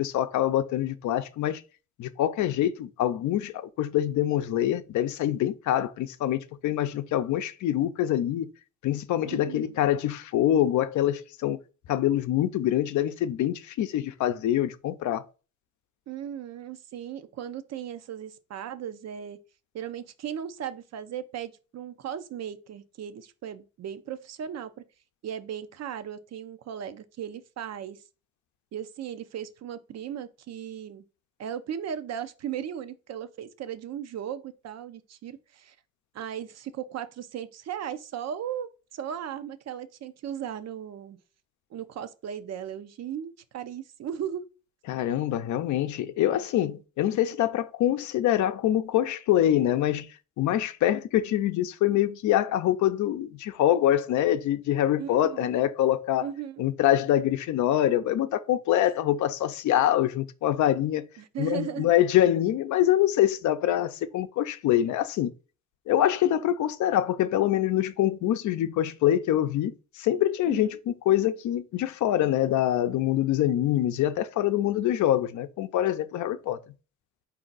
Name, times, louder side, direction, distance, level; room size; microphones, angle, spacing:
voice 1, 0.0-1.6 2.0-8.5 8.8-11.6 11.9-15.2 44.9-50.1 50.4-56.3 56.6-61.1 61.4-65.3 65.9-76.6, left 12 dB, 75° left, 0.6 m, -25 dB
voice 2, 9.3-9.8 16.1-19.4 19.7-24.7 25.2-28.0 28.7-31.0 31.4-35.8 36.1-41.2 41.7-44.4 55.0-55.5 56.2-56.7 61.2-61.9 70.4-70.8, right 9 dB, 60° right, 0.6 m, -37 dB
4.4 x 2.7 x 4.0 m
cardioid pair, 90°, 30 cm